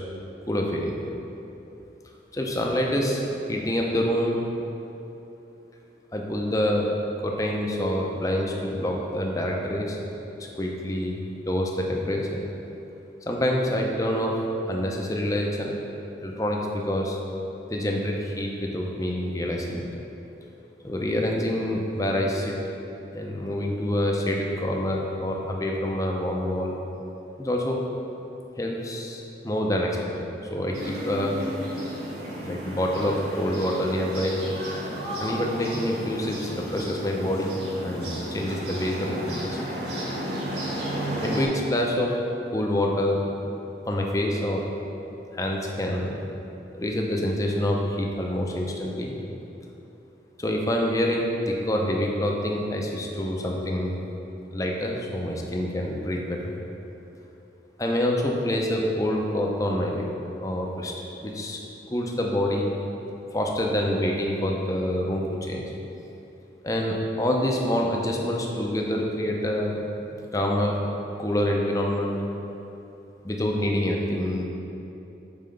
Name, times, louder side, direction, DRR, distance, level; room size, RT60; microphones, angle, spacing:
voice 1, 0.5-0.9 2.3-3.2 3.5-4.5 6.1-6.9 7.2-10.0 10.6-12.4 13.3-14.4 14.7-15.8 16.2-17.2 17.7-19.8 20.8-22.6 23.1-26.8 27.4-27.8 28.6-31.4 32.4-34.4 35.2-39.6 41.2-42.1 42.5-43.2 43.9-44.6 45.3-46.2 46.7-49.1 50.4-54.0 54.5-56.5 57.8-60.1 60.4-60.9 61.2-61.6 61.9-62.7 63.3-65.6 66.6-69.8 70.3-70.8 71.2-72.2 73.2-74.4, left 1 dB, 20° left, 0 dB, 0.6 m, -26 dB
sound 1, 30.7-41.5, right 1 dB, 70° right, 1.3 m, -33 dB
5.8 x 4.3 x 5.0 m, 3.0 s
head